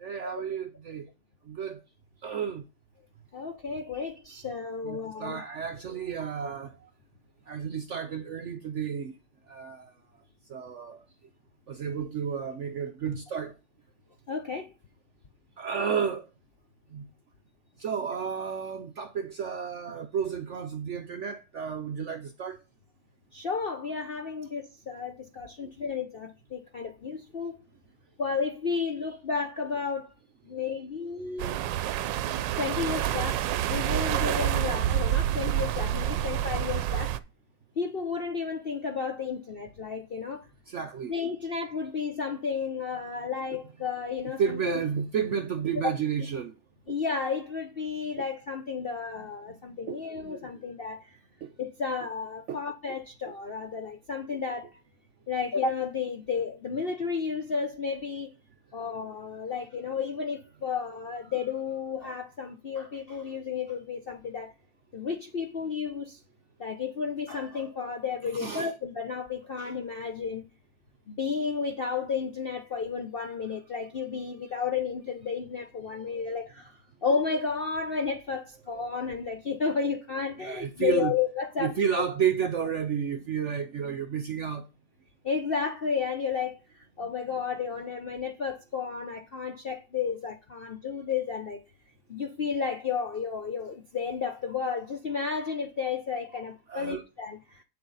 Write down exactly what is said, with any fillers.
Hey, how are you today? I'm good. Okay, great. So, uh, Start. I actually uh, actually started early today, uh, so was able to uh, make a good start. okay. Uh, so, um, topics: uh, pros and cons of the internet. Uh, would you like to start? Sure, we are having this uh, discussion today, and it's actually kind of useful. Well, if we look back about maybe twenty years back, we wouldn't even, yeah, no, not twenty years back, maybe twenty-five years back, people wouldn't even think about the internet. Like, you know, the Exactly. internet would be something uh, like, uh, you know, something. Figment, figment of the imagination. Yeah, it would be like something the something new, something that it's uh far-fetched, or rather like something that, like, you know, the the, the military uses maybe, or like, you know, even if uh, they do have some few people using it, would be something that the rich people use. Like, it wouldn't be something for the everyday person. But now we can't imagine being without the internet for even one minute. Like, you be without an internet the internet for one minute, you're like, oh my god, my network's gone, and like, you know, you can't Uh, you do feel your you WhatsApp. feel outdated already. You feel like you know you're missing out. Exactly, and you're like, oh my god, your ne- my network's gone, I can't check this, I can't do this, and like, you feel like you're you're you're it's the end of the world. Just imagine if there's like an apocalypse,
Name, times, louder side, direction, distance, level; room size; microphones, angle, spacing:
voice 1, 0.0-1.1 1.5-1.8 2.2-2.7 4.8-6.9 7.5-9.2 9.5-9.9 10.5-11.0 11.7-13.6 15.6-16.3 16.9-17.1 17.8-22.6 25.6-25.7 30.5-30.6 31.9-32.5 40.7-41.1 41.4-41.5 44.4-46.6 46.9-47.0 49.2-50.0 51.4-51.5 52.5-52.6 68.3-68.7 75.9-76.1 80.4-81.1 81.6-84.7 87.0-87.1 96.7-97.0, right 7 dB, 70° right, 0.7 m, -32 dB
voice 2, 3.3-5.4 14.3-14.7 23.3-27.6 28.2-30.1 30.5-31.7 32.6-37.2 37.8-40.5 41.1-44.8 45.8-45.9 46.9-51.2 51.6-54.8 55.3-58.3 58.7-64.5 64.9-66.2 66.6-70.5 71.1-81.7 85.2-91.6 92.1-97.6, left 5 dB, 60° left, 0.6 m, -32 dB
sound 1, 31.4-37.2, right 12 dB, 90° right, 1.3 m, -28 dB
7.8 x 7.0 x 4.0 m
omnidirectional pair, 2.0 m